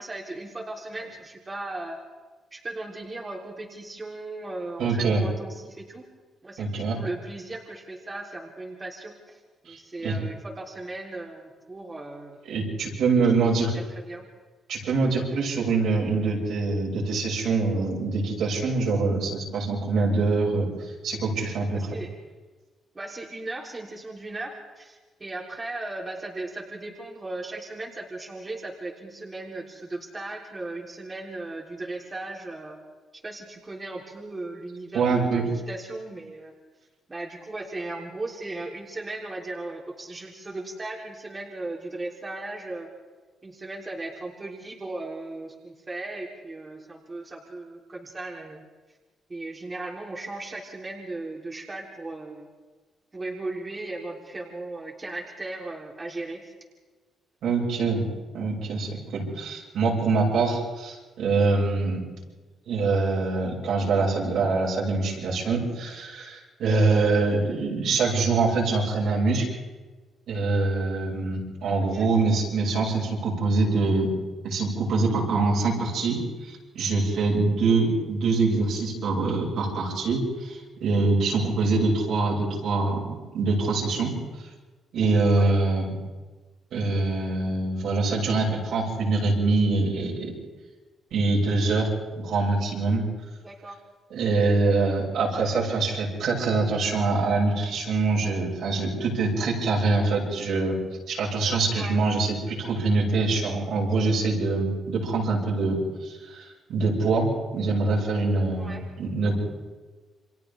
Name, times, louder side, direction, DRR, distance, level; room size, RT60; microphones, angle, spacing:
voice 1, 0.0-2.0 2.5-6.0 6.4-12.4 13.3-13.5 13.7-14.3 21.7-22.2 22.9-32.8 33.2-36.6 37.1-42.9 43.4-48.6 49.3-52.5 53.1-56.5 71.9-72.1 85.3-85.5 93.4-93.8 101.7-102.0 108.6-108.8, right 2 dB, 25° right, -3 dB, 3.7 m, -37 dB
voice 2, 4.8-5.2 6.6-7.0 9.7-10.1 12.5-13.7 14.7-20.7 21.0-21.8 34.9-35.4 57.4-58.1 58.3-62.0 62.7-69.4 70.3-74.1 74.4-83.0 83.3-84.1 84.9-85.9 86.7-90.3 91.1-91.9 92.2-93.0 94.1-100.8 101.1-105.8 106.0-109.4, right 3 dB, 75° right, -3 dB, 6.6 m, -24 dB
29.5 x 24.5 x 3.6 m, 1.3 s
cardioid pair, 90°, 0 cm